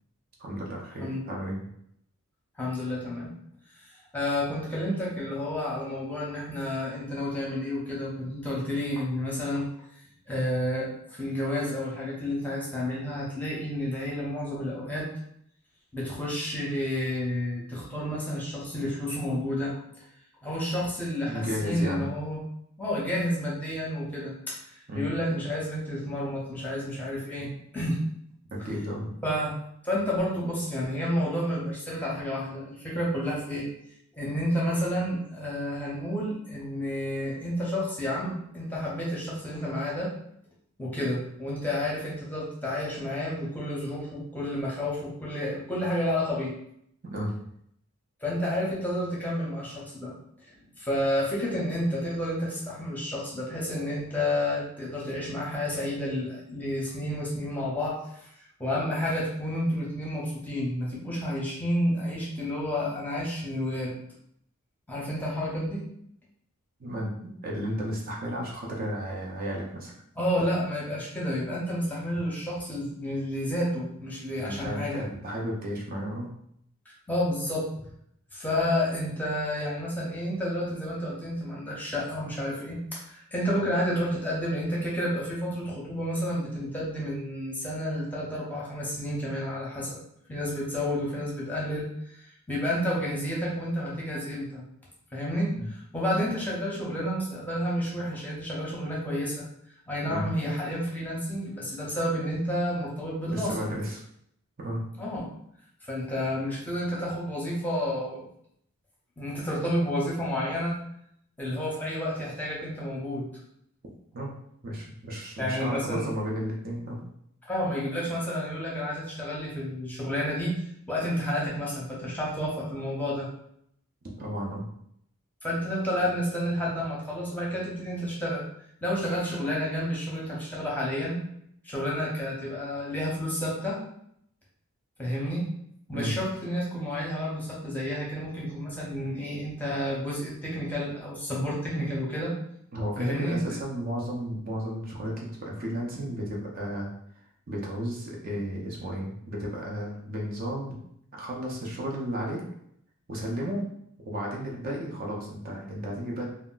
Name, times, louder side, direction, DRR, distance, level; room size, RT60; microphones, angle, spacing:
voice 1, 0.4-1.6 21.2-22.1 24.9-25.1 28.5-29.1 47.1-47.4 66.8-69.9 74.4-76.3 95.6-95.7 100.1-100.3 103.3-104.0 104.6-104.8 114.1-114.3 114.6-117.1 124.2-124.6 135.9-136.1 142.7-146.9 147.5-150.8 151.1-152.4 153.1-153.7 154.0-156.2, equal, 40° right, -2 dB, 0.5 m, -33 dB
voice 2, 2.6-3.3 4.1-9.7 10.3-15.1 15.9-19.7 20.4-22.4 22.8-28.0 29.2-29.5 29.8-33.7 34.1-40.1 40.8-46.5 48.2-50.1 50.8-58.3 58.6-63.9 64.9-65.8 70.2-75.0 77.1-77.9 78.3-90.0 90.3-91.9 92.1-94.6 95.1-99.4 99.9-103.7 105.0-105.3 105.9-108.3 109.2-110.8 111.4-113.3 115.4-116.1 117.5-120.5 120.9-123.3 125.4-128.4 128.8-131.2 131.6-133.8 135.0-135.5 135.9-142.3 143.0-143.5, left 1 dB, 10° left, -5 dB, 0.7 m, -30 dB
2.3 x 2.1 x 3.7 m, 0.71 s
head